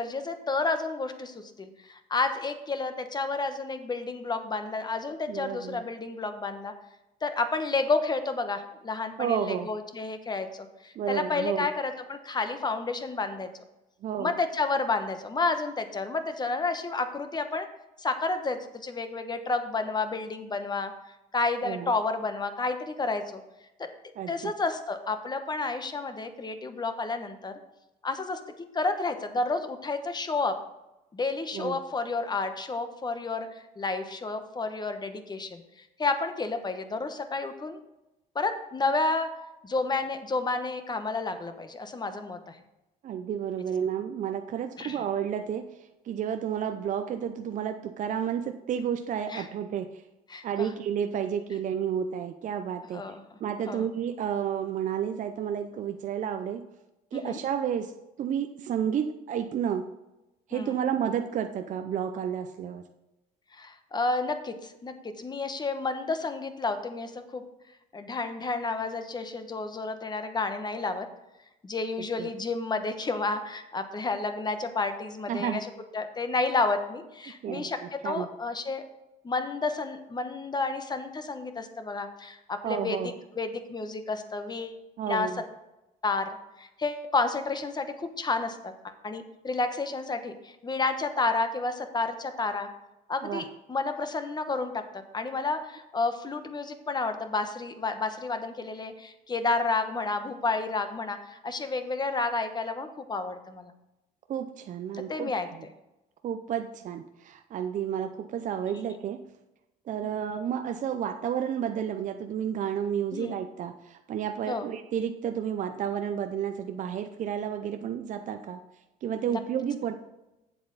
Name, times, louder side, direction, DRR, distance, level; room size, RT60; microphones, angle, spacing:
voice 1, 0.0-6.7 7.2-13.5 14.2-17.7 18.0-20.9 21.3-23.4 24.3-27.5 28.0-28.4 28.7-30.5 31.1-37.8 38.3-39.3 39.6-42.6 44.8-45.0 49.3-49.5 50.3-50.7 52.9-53.2 53.7-53.9 57.1-57.4 60.5-60.8 63.5-67.4 67.9-71.1 71.6-78.8 79.2-84.8 85.1-85.3 86.0-92.7 93.1-103.7 104.9-105.5 110.0-110.2 113.1-113.3 114.5-114.7 119.3-119.4, left 3 dB, 25° left, 8 dB, 1.0 m, -31 dB
voice 2, 5.3-5.8 9.2-9.7 11.0-11.7 14.0-14.3 21.6-21.9 24.2-24.5 31.5-31.8 43.0-45.6 46.1-49.9 50.4-53.0 53.4-56.6 57.1-57.9 58.2-59.8 60.5-62.8 72.2-72.3 75.3-75.6 77.4-77.7 78.0-78.3 82.6-83.1 85.0-85.4 93.2-93.4 104.3-105.3 106.2-109.2 109.9-118.6 119.0-119.9, right 8 dB, 50° right, 7 dB, 0.6 m, -31 dB
8.0 x 7.5 x 4.0 m, 0.95 s
cardioid pair, 95°, 16 cm